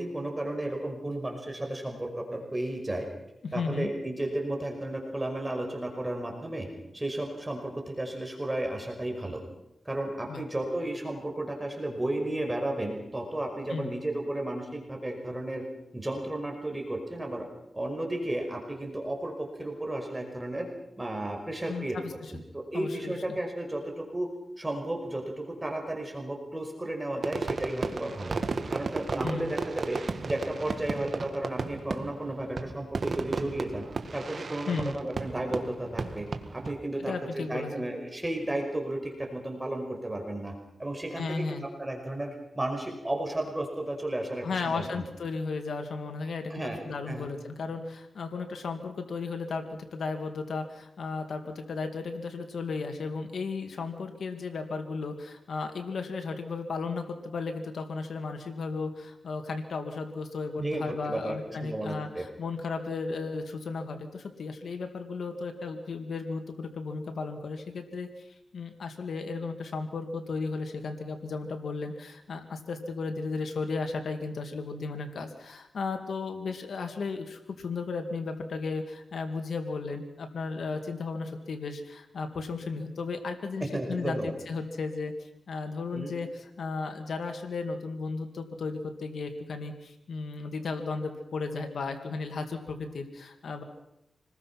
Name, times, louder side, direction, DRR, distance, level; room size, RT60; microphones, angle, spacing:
voice 1, 0.0-3.1 3.5-6.7 6.9-9.4 9.9-15.7 15.9-17.5 17.7-20.7 21.0-22.0 22.3-24.3 24.6-28.4 28.7-33.9 34.1-36.3 36.5-40.5 40.8-42.3 42.5-45.0 46.5-46.8 47.1-47.3 60.6-62.3 83.6-84.3 85.9-86.1, right 1 dB, 20° right, 3 dB, 5.3 m, -33 dB
voice 2, 3.4-3.9 10.3-10.4 13.7-13.9 21.7-22.1 22.7-23.4 29.2-29.5 34.7-34.9 37.0-37.7 41.2-41.6 44.4-93.6, left 4 dB, 80° left, 5 dB, 2.3 m, -35 dB
Fireworks, 27.2-36.8, right 4 dB, 60° right, 1.7 m, -34 dB
26.0 x 20.5 x 6.0 m, 0.85 s
cardioid pair, 55°, 0 cm